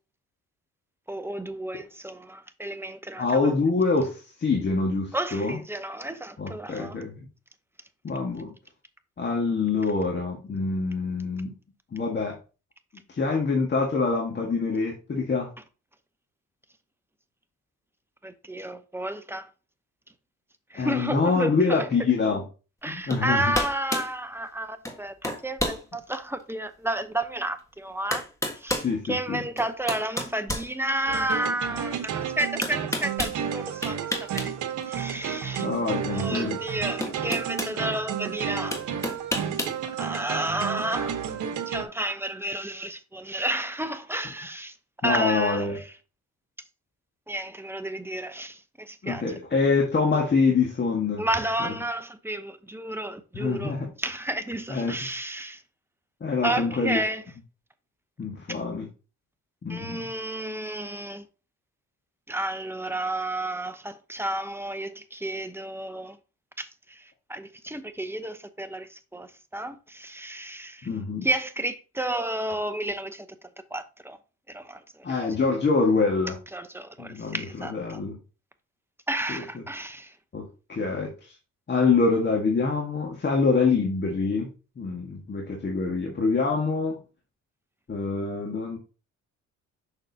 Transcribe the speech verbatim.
o O due, insomma, elemento nella tabella. A O due ossigeno, giusto? Ossigeno, esatto, ok, bravo. ok. Bambù. Allora, mm, vabbè, chi ha inventato la lampadina elettrica? Oddio, Volta. Eh, no, Non lui è la so che... pila. Ah, ah, ah, aspetta, chi ha inventato la pila? Da- Dammi un attimo, eh. Sì, Chi sì, ha sì. inventato la lampadina? Aspetta, aspetta, aspetta, non lo so, mi sta venendo. Ah, tranquillo. Oddio, chi ha inventato la lampadina? Ah, c'è un timer, vero? Devo rispondere. No, no, Eh, eh. niente, me lo devi dire, mi Ok, spiace. è Thomas Edison. Madonna, lo sapevo, giuro, giuro. Edison. Eh, eh, no, sono quelli Ok. infami. Mm. Mm, allora, facciamo, io ti chiedo... Ah, è difficile perché io devo sapere la risposta. Mhm. Chi ha scritto millenovecentottantaquattro, il romanzo Eh, George Orwell, millenovecentottantaquattro? George Orwell, no, sì, mio esatto. fratello. Sì, sì. Ok, allora dai, vediamo. Se allora libri, mm, come categoria, proviamo. eh, non-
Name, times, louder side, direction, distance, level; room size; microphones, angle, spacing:
voice 1, 1.1-3.5 5.1-7.0 18.2-19.5 20.7-21.9 22.8-28.2 28.6-34.0 34.3-34.5 34.9-35.7 36.1-38.8 39.8-41.1 41.7-44.8 45.0-45.8 47.3-49.3 51.2-55.6 56.4-57.2 58.5-58.6 59.7-61.3 62.3-66.2 66.6-70.9 71.2-73.3 73.7-74.2 74.5-75.1 76.5-78.0 79.1-80.1, right 1 dB, 10° right, 0.8 m, -31 dB
voice 2, 3.2-5.6 6.4-7.3 8.0-8.5 9.2-11.5 11.9-12.4 13.1-15.5 20.7-22.4 22.9-23.5 28.8-29.4 35.6-36.6 45.0-45.8 49.0-51.3 51.6-51.7 53.3-53.9 54.7-55.0 56.2-57.0 58.2-58.9 59.6-60.1 70.8-71.3 75.0-76.4 77.0-78.2 79.3-79.4 80.3-81.3 81.7-84.5 84.8-87.0 87.9-88.8, left 4 dB, 35° left, 1.6 m, -25 dB
sound 1, 23.1-23.3 23.5-24.1 24.8-25.0 25.2-25.8 26.4-26.5 27.6-27.7 28.1-28.9 29.6-31.2 32.6-33.4 33.8-34.5 34.8-34.9 36.4-36.5 37.0-37.8 38.7-39.8, left 1 dB, 10° left, 1.5 m, -30 dB
sound 2, 31.1-41.9, right 8 dB, 75° right, 1.2 m, -32 dB
6.4 x 6.1 x 2.8 m
cardioid pair, 90°, 30 cm